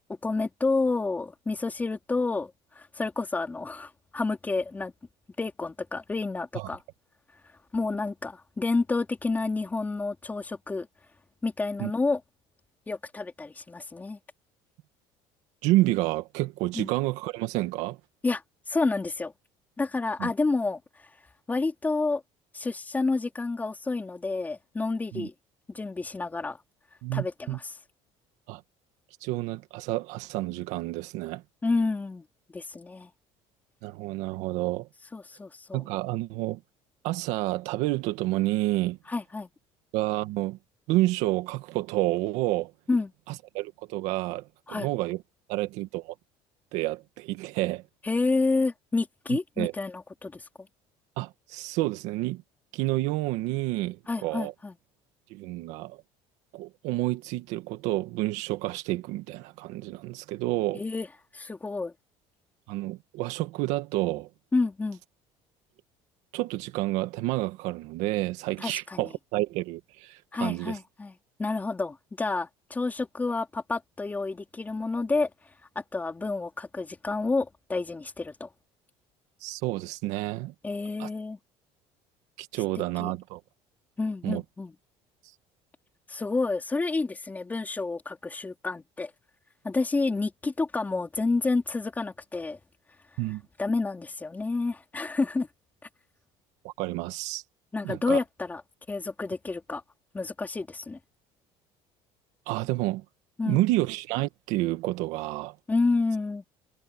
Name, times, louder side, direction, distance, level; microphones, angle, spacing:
voice 1, 0.2-2.5 2.8-4.9 5.4-6.8 7.7-10.9 11.4-12.2 12.9-14.2 16.7-16.9 18.2-18.4 18.7-19.3 19.8-20.8 21.5-22.2 22.5-25.3 25.7-26.6 27.1-27.6 31.6-32.2 32.5-33.1 35.1-35.8 39.1-39.5 42.9-43.1 44.7-44.9 48.0-50.4 54.1-54.7 60.7-61.1 61.3-61.9 64.5-65.0 68.6-69.1 70.3-75.3 75.8-78.5 80.6-81.4 83.0-83.1 84.0-84.7 86.1-89.1 89.6-92.6 93.6-95.5 97.7-98.6 98.9-99.8 100.1-101.0 103.4-103.6 105.7-106.4, left 3 dB, 15° left, 4.2 m, -29 dB
voice 2, 15.6-18.0 20.2-20.3 25.1-25.3 27.0-27.6 28.5-28.6 29.2-31.4 33.8-34.9 35.7-36.6 37.0-39.0 39.9-40.6 40.9-42.7 43.3-45.2 45.5-46.1 46.7-47.8 49.3-49.7 51.2-52.4 52.7-54.5 55.3-56.0 56.5-60.8 62.7-64.3 66.3-70.8 79.4-80.5 81.0-81.1 82.4-83.4 84.2-84.4 93.2-93.4 96.6-97.4 97.8-98.2 102.5-103.0 103.5-105.6, right 18 dB, 80° right, 2.0 m, -29 dB
cardioid pair, 150°, 12 cm